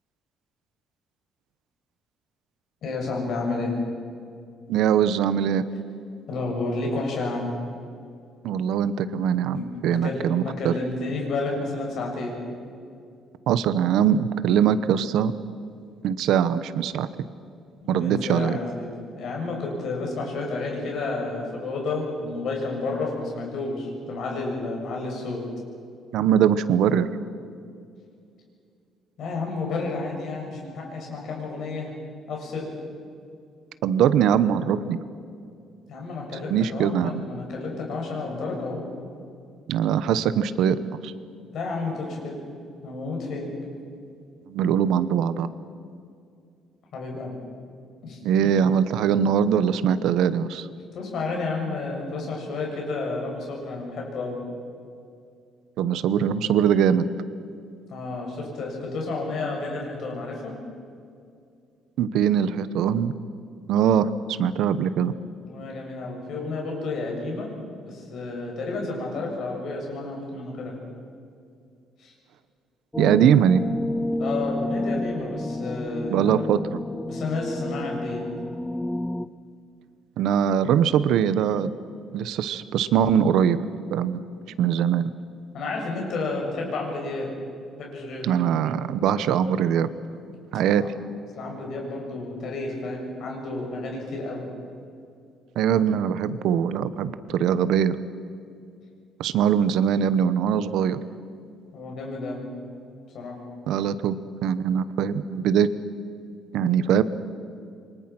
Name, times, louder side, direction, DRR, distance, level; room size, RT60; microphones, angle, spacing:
voice 1, 2.8-3.8 6.3-7.5 9.5-12.3 17.8-25.5 29.2-31.9 32.3-32.7 35.9-38.8 41.5-42.4 42.8-43.5 46.9-47.3 48.0-48.5 50.9-54.4 57.9-60.6 65.5-67.5 67.9-70.8 72.0-72.1 74.2-76.4 77.1-78.3 85.5-87.3 87.8-88.3 91.3-94.4 101.7-102.4 103.1-103.4, left 3 dB, 50° left, 0 dB, 7.4 m, -31 dB
voice 2, 4.7-5.6 8.4-10.7 13.5-15.3 16.0-17.1 17.9-18.6 26.1-27.1 33.8-35.0 36.5-37.2 39.7-41.1 44.5-45.5 48.2-50.7 55.8-57.0 62.0-63.1 63.7-65.1 73.0-73.6 76.1-76.6 80.2-81.7 82.1-84.2 84.6-85.1 88.2-89.9 90.5-90.8 95.6-98.0 99.2-101.0 103.7-104.2 104.4-105.7 106.5-107.0, right 8 dB, 70° right, 14 dB, 1.0 m, -22 dB
sound 1, 72.9-79.3, left 1 dB, 5° left, 0.5 m, -30 dB
28.5 x 24.5 x 6.2 m, 2.4 s
cardioid pair, 175°, 0 cm